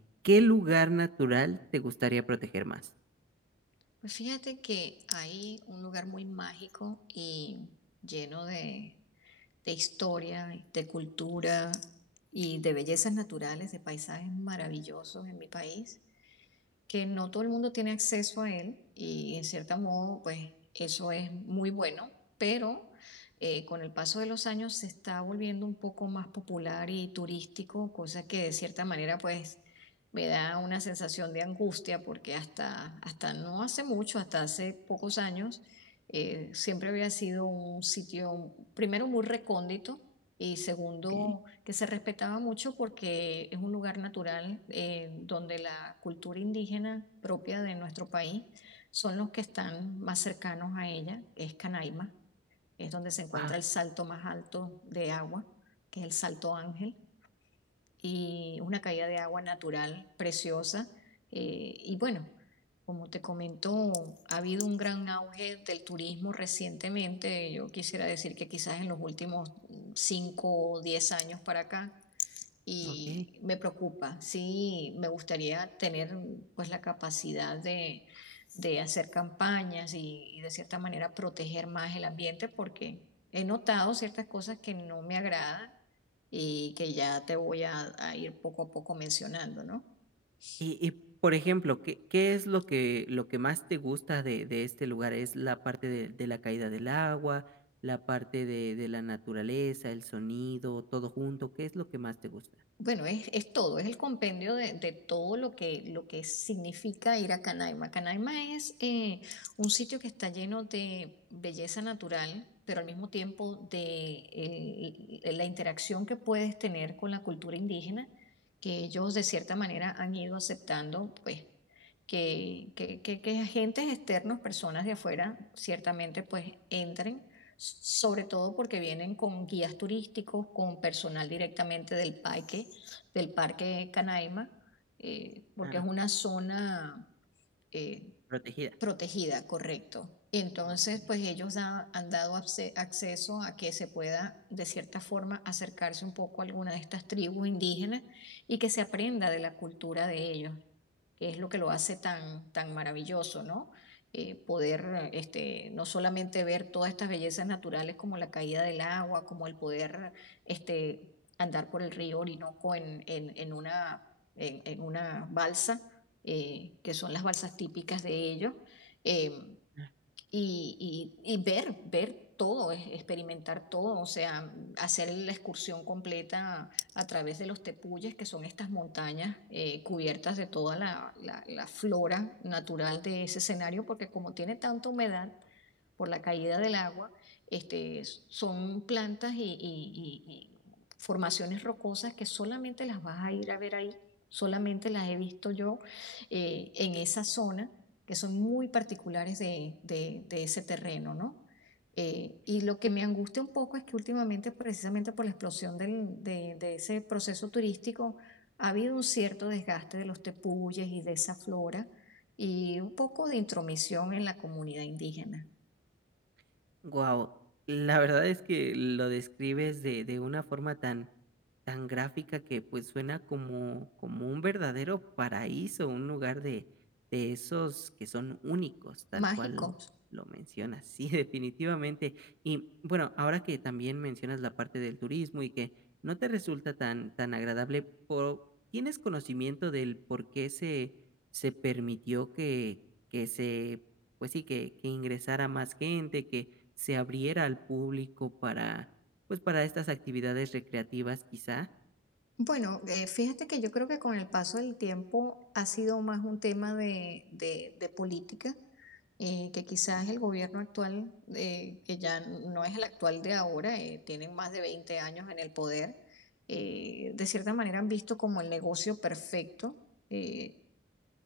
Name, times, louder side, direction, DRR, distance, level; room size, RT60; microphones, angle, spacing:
voice 1, 0.2-2.8 41.1-41.3 53.3-53.5 72.8-73.2 90.6-90.9 91.2-97.4 97.8-102.4 135.6-135.8 138.3-138.7 169.8-169.9 216.8-217.3 217.7-221.1 221.7-226.6 227.1-229.7 230.1-235.7 236.0-237.8 238.1-238.4 238.7-240.9 241.3-242.7 243.1-243.8 244.2-246.4 246.8-248.8 249.3-251.2 251.5-251.7, right 3 dB, 55° right, 14 dB, 0.8 m, -33 dB
voice 2, 4.0-7.7 8.0-8.9 9.3-9.4 9.6-11.8 12.3-16.0 16.9-20.5 20.7-22.1 22.4-40.0 40.4-52.1 52.8-55.4 55.9-56.9 58.0-60.9 61.3-62.2 62.9-71.9 72.2-83.0 83.3-85.7 86.3-89.8 90.4-90.6 102.8-118.1 118.6-121.4 121.8-134.5 135.0-137.1 137.7-138.1 138.8-150.6 151.2-161.0 161.4-164.0 164.4-165.8 166.2-169.6 170.3-172.1 172.4-185.3 186.0-190.5 191.0-193.9 194.3-197.7 198.1-201.3 202.0-215.4 229.1-229.8 252.4-258.5 258.8-266.2 266.5-269.7 270.1-270.5, left 3 dB, 70° left, 10 dB, 1.3 m, -35 dB
24.0 x 23.0 x 5.2 m, 0.63 s
head